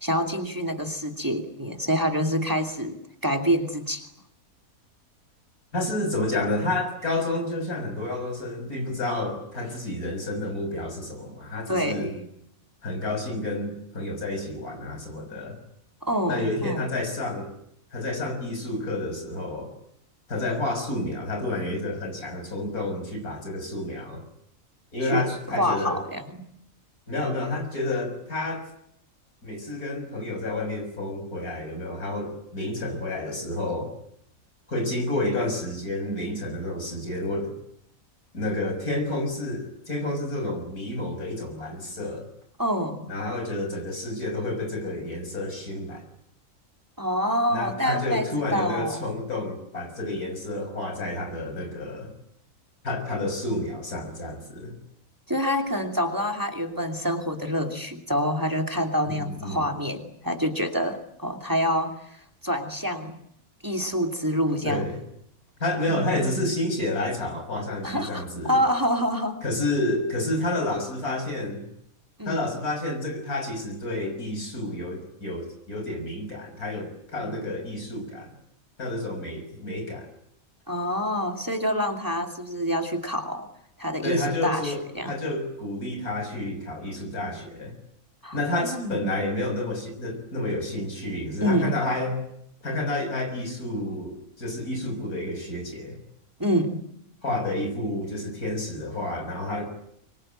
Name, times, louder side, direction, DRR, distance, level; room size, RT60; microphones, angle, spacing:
voice 1, 0.0-4.0 11.7-12.2 16.0-16.8 25.1-25.3 25.6-26.4 42.6-43.1 47.0-48.3 48.5-49.1 55.3-62.0 62.4-63.1 63.6-64.9 65.9-66.3 67.8-69.4 72.2-72.4 77.2-77.4 80.7-83.5 83.8-85.1 88.2-88.9 91.4-91.8 96.4-96.9, equal, 15° right, 4 dB, 2.8 m, -27 dB
voice 2, 5.7-12.1 12.8-15.6 16.3-17.5 17.9-19.7 20.3-24.2 24.9-26.0 27.1-28.6 29.4-33.9 34.7-37.6 38.3-42.3 43.1-46.0 47.5-52.1 52.8-54.7 59.0-59.6 64.6-65.0 65.6-68.6 69.4-71.7 72.2-78.3 78.8-80.1 84.0-87.7 88.3-92.2 92.6-96.0 97.2-99.8, left 2 dB, 85° left, 5 dB, 6.6 m, -30 dB
25.0 x 23.5 x 9.0 m, 0.73 s
omnidirectional pair, 1.5 m